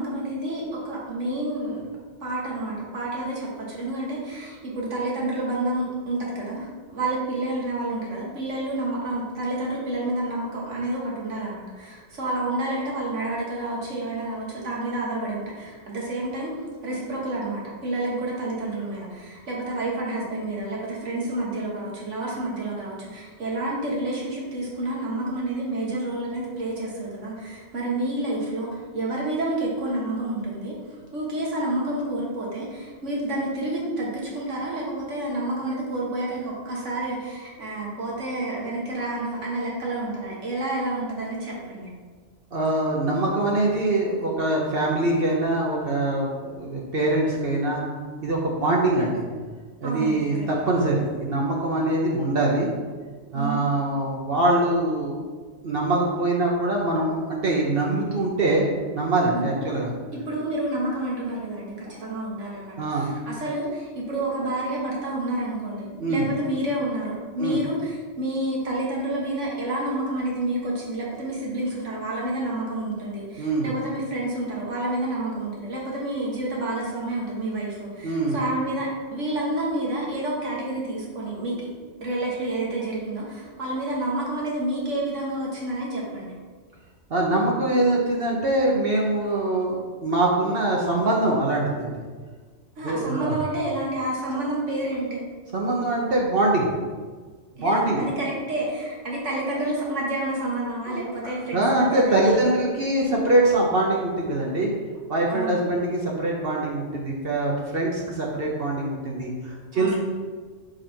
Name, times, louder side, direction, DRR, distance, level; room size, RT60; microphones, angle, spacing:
voice 1, 0.0-1.8 2.2-16.5 16.8-30.8 31.1-41.9 49.8-50.5 53.3-53.6 59.3-59.6 60.1-81.7 82.0-86.4 92.8-95.2 97.6-102.5 105.3-105.7 109.7-110.0, right 1 dB, 80° right, -4 dB, 1.8 m, -29 dB
voice 2, 42.5-47.8 48.2-49.2 49.8-52.7 53.3-55.2 55.6-58.6 58.9-59.9 61.9-62.0 62.8-63.1 65.9-66.3 67.4-67.6 73.4-73.7 78.0-78.4 87.1-91.9 92.8-93.4 95.5-96.7 97.6-98.1 100.9-104.7 105.1-110.0, right 2 dB, 55° right, -2 dB, 0.9 m, -23 dB
5.0 x 5.0 x 4.3 m, 1.5 s
omnidirectional pair, 1.2 m